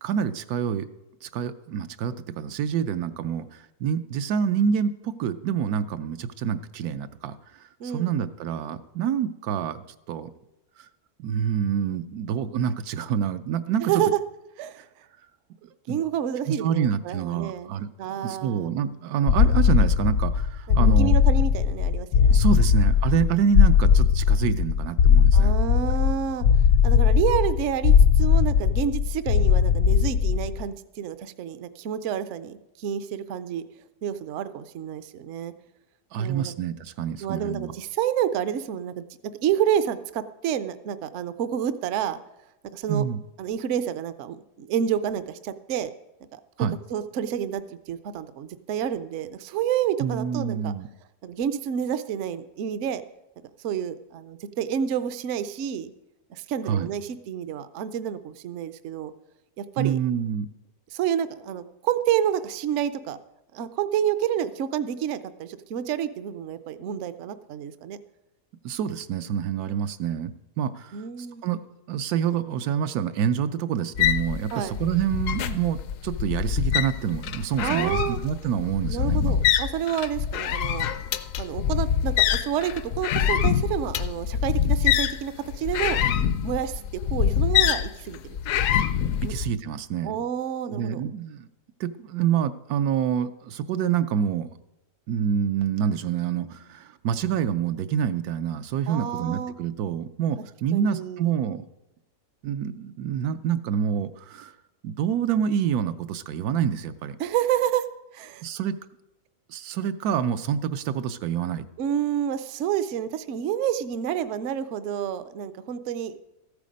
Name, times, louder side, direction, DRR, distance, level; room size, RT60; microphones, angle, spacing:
voice 1, 0.0-0.9 1.2-7.3 7.8-10.3 10.8-10.9 11.2-14.0 15.6-16.0 16.5-21.2 22.3-25.5 36.1-37.7 42.9-43.2 46.6-46.7 50.0-50.9 56.7-56.9 59.8-60.5 68.6-71.6 71.9-79.3 89.3-90.2 90.7-91.5 91.8-94.5 95.1-101.6 102.4-104.5 104.8-107.2 108.4-108.7 109.5-111.7, right 8 dB, 85° right, 10 dB, 1.1 m, -27 dB
voice 2, 7.8-8.2 13.8-14.1 14.6-14.9 15.9-17.7 18.0-18.7 20.7-22.4 25.3-26.5 26.8-33.6 34.0-35.5 36.2-36.5 37.2-39.0 39.4-42.2 42.7-43.0 43.4-45.9 46.3-46.4 46.9-50.7 51.2-53.0 53.6-55.9 56.3-59.1 59.6-60.0 60.9-63.2 63.5-68.0 70.9-71.4 74.5-74.7 77.6-78.2 78.9-80.9 81.4-86.0 86.4-89.4 90.0-91.0 98.9-99.5 100.7-101.3 107.2-107.9 108.1-108.4 111.8-116.2, right 9 dB, 65° right, 12 dB, 0.8 m, -29 dB
sound 1, 19.3-30.6, left 7 dB, 90° left, 1.2 m, -19 dB
sound 2, 73.9-89.5, left 9 dB, 70° left, 0.9 m, -25 dB
14.0 x 8.4 x 5.2 m, 0.93 s
omnidirectional pair, 1.6 m